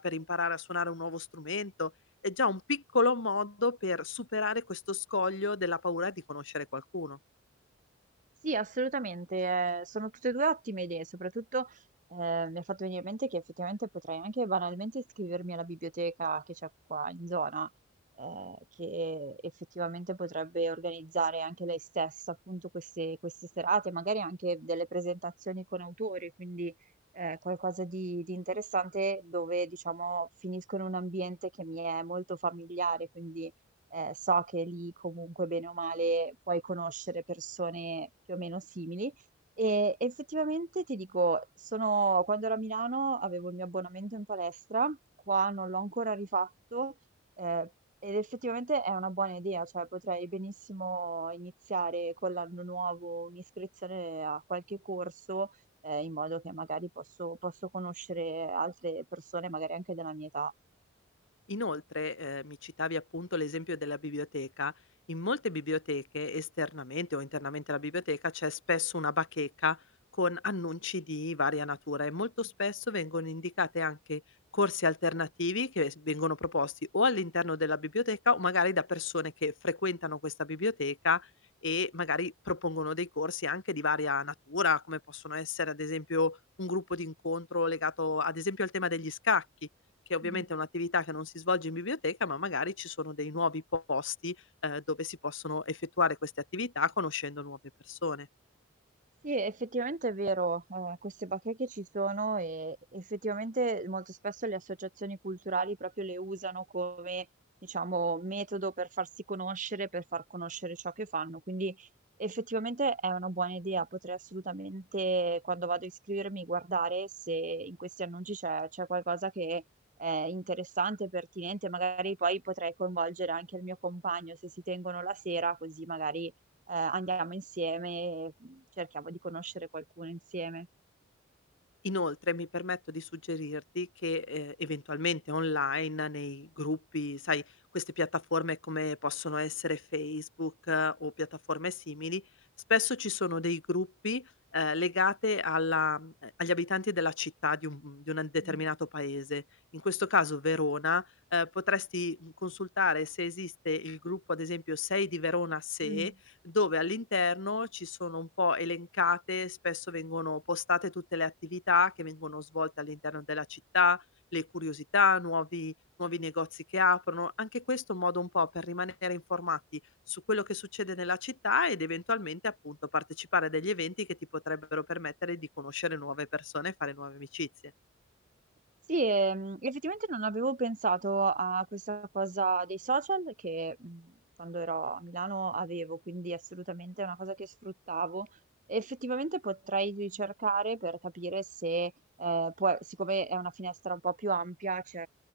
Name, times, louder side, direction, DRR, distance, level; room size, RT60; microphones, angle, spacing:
voice 1, 0.0-1.9 2.2-7.2 61.5-64.7 65.1-69.8 70.2-74.2 74.5-81.3 81.6-89.4 90.1-94.4 94.6-97.6 97.9-98.3 131.8-137.4 137.7-142.2 142.7-144.3 144.5-149.4 149.7-151.1 151.3-156.1 156.4-164.0 164.3-165.7 166.0-169.6 170.1-177.5, left 4 dB, 75° left, 1.9 m, -31 dB
voice 2, 8.4-11.7 12.1-17.7 18.2-26.7 27.1-33.5 33.9-39.1 39.6-41.5 41.7-45.0 45.3-46.9 47.4-47.7 48.0-55.5 55.8-60.5 90.2-90.4 99.2-107.2 107.6-111.9 112.2-119.6 120.0-126.3 126.7-130.7 148.5-148.6 155.8-156.1 178.9-184.1 184.4-188.3 188.7-191.9 192.2-195.1, right 3 dB, 40° right, 1.3 m, -33 dB
open air
head